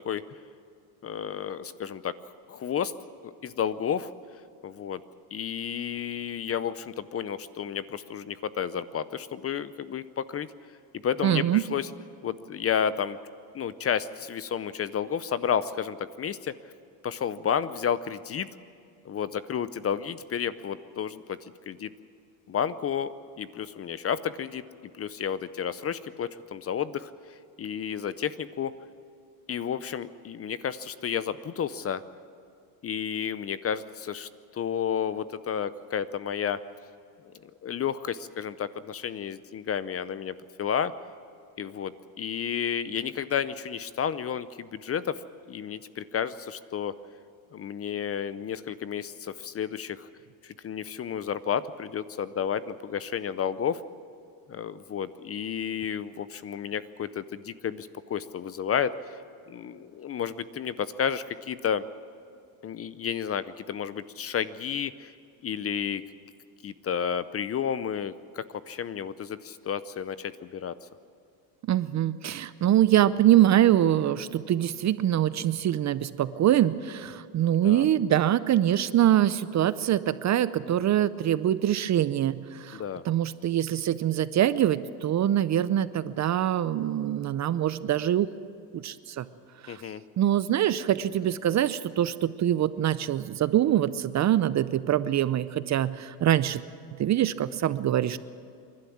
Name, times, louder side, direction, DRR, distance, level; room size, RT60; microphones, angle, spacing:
voice 1, 1.0-2.1 2.5-2.9 3.2-4.1 4.6-5.0 5.3-10.5 11.0-11.9 12.2-13.2 13.5-16.5 17.0-18.5 19.0-21.2 21.7-21.9 22.5-24.6 25.0-27.1 27.6-28.7 29.5-32.0 32.8-36.6 37.4-40.9 41.6-41.9 42.2-45.1 45.5-46.9 47.5-50.1 50.4-53.8 54.5-58.9 59.5-61.8 62.6-65.1 65.4-66.0 66.6-70.7 77.6-77.9 82.7-83.0 89.7-90.0, left 8 dB, 30° left, 15 dB, 0.6 m, -31 dB
voice 2, 11.2-11.6 71.7-88.3 88.7-89.3 89.6-89.8 90.2-96.6 97.0-98.2, right 11 dB, 35° right, 15 dB, 0.6 m, -24 dB
27.5 x 12.0 x 8.6 m, 2.4 s
supercardioid pair, 110°, 49 cm